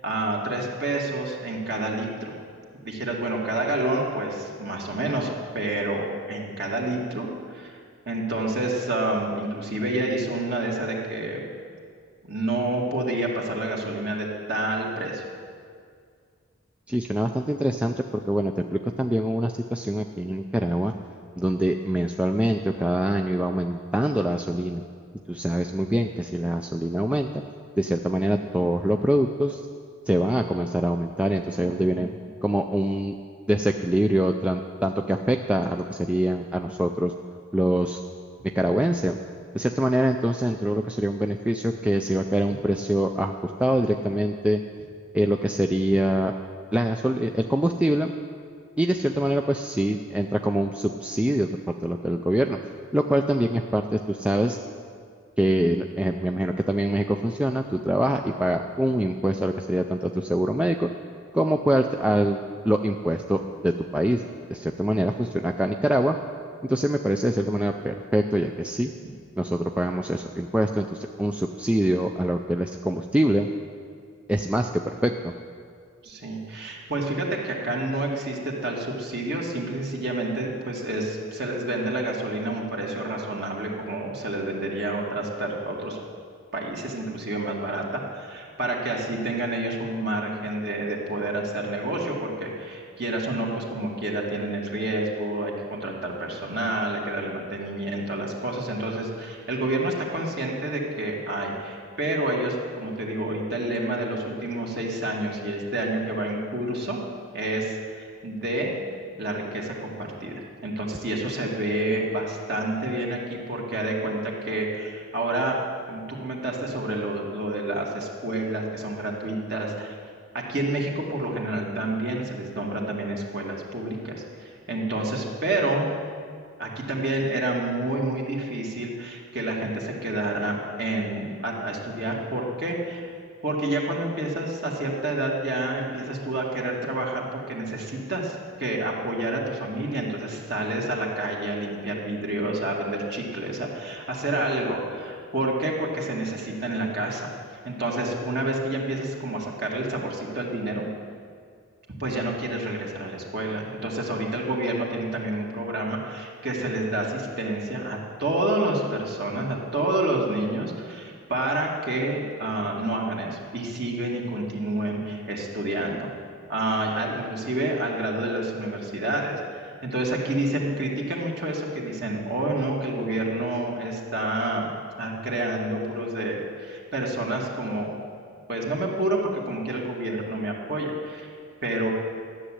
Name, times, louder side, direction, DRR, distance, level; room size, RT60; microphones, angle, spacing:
voice 1, 0.0-2.3 2.8-5.3 5.5-7.8 8.1-11.5 12.3-15.2 31.6-32.0 76.0-86.0 86.5-107.0 107.3-107.8 108.2-108.7 109.2-110.3 110.6-115.6 115.9-120.0 120.5-125.9 126.6-133.1 133.4-147.3 147.6-150.9 152.0-166.1 166.5-174.7 175.0-178.0 178.5-181.3 181.6-181.9, right 1 dB, 50° right, -2 dB, 2.2 m, -28 dB
voice 2, 16.9-20.9 21.4-24.8 25.3-27.4 27.8-29.6 30.1-32.1 32.4-33.2 33.5-37.1 37.5-38.0 38.6-39.2 39.5-44.6 45.1-46.3 46.7-48.1 48.8-52.6 52.9-54.6 55.4-60.9 61.3-62.4 62.6-64.2 64.5-66.2 66.7-68.9 69.4-73.5 74.3-75.3, right 1 dB, 5° right, 3 dB, 0.4 m, -24 dB
13.0 x 7.5 x 10.0 m, 2.1 s
head